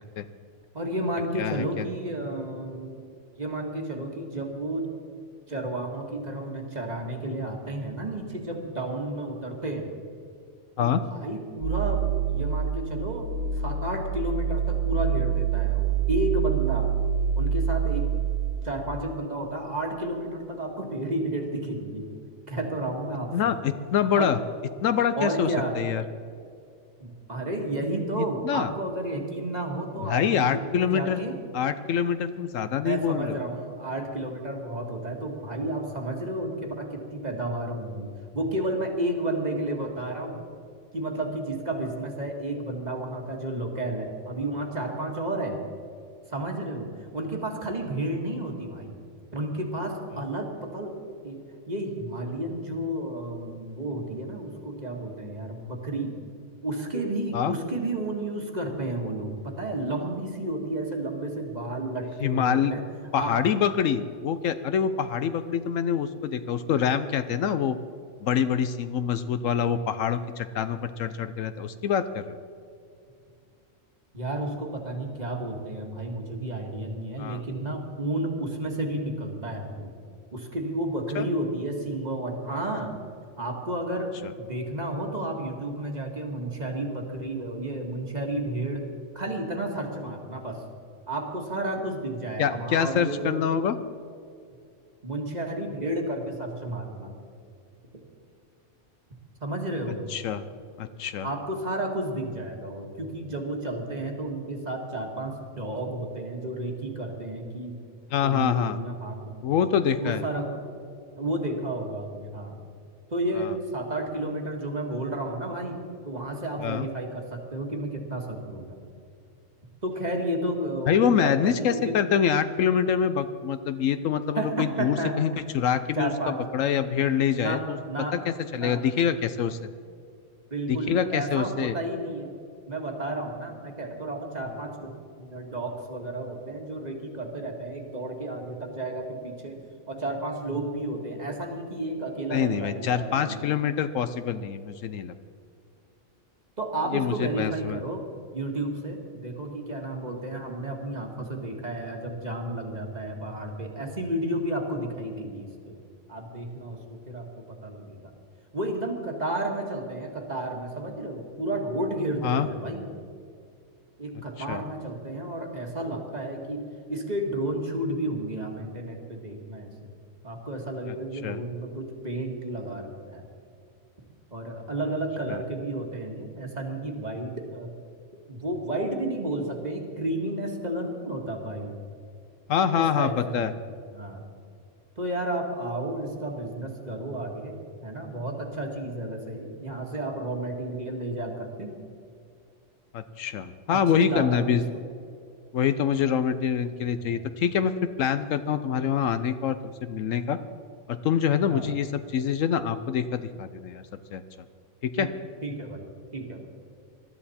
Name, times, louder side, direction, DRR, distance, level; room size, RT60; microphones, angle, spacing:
voice 1, 0.7-3.0 3.4-4.9 5.5-9.9 10.8-13.3 13.6-16.9 17.3-18.1 18.6-22.1 22.5-23.5 24.1-24.3 25.1-25.8 27.0-31.4 32.8-40.4 40.9-45.6 46.3-48.9 49.3-50.9 51.2-51.4 51.7-56.2 56.6-62.8 63.1-63.4 74.1-79.9 80.3-82.9 83.4-88.9 89.1-90.6 91.1-93.4 95.0-97.2 99.4-100.0 101.2-107.8 108.2-109.4 110.0-110.6 111.1-112.6 113.1-115.8 116.0-118.8 119.8-122.0 124.3-125.4 125.9-126.4 127.3-128.2 128.5-128.8 130.5-132.3 132.7-139.6 139.9-143.4 146.6-148.0 148.3-155.7 156.1-158.1 158.5-162.9 164.0-169.9 170.2-173.2 174.3-177.7 178.3-181.7 182.7-183.5 183.9-184.2 185.0-191.7 193.7-194.6 197.0-197.3 201.5-201.6 205.0-205.1 205.4-205.9 206.1-206.4, right 1 dB, 30° right, 2 dB, 1.8 m, -32 dB
voice 2, 1.4-1.8 10.8-11.0 23.3-24.4 24.8-26.0 28.2-28.7 30.0-31.2 31.5-33.4 57.3-57.5 62.2-62.7 63.1-67.8 68.2-72.4 77.2-77.4 81.1-81.3 92.4-93.7 100.1-100.4 100.8-101.3 108.1-108.8 109.4-110.2 113.4-113.5 116.6-116.9 120.9-127.8 128.1-129.6 130.7-131.7 142.3-145.1 146.9-147.8 162.2-162.5 164.5-164.6 171.2-171.4 175.3-175.4 182.5-183.5 192.9-194.6 195.5-197.7 198.0-200.4 200.9-203.8 204.1-204.2 204.8-205.1, left 8 dB, 75° left, 11 dB, 1.0 m, -25 dB
sound 1, 11.6-18.5, right 8 dB, 70° right, 1.3 m, -26 dB
21.0 x 13.0 x 4.2 m, 2.4 s
omnidirectional pair, 1.4 m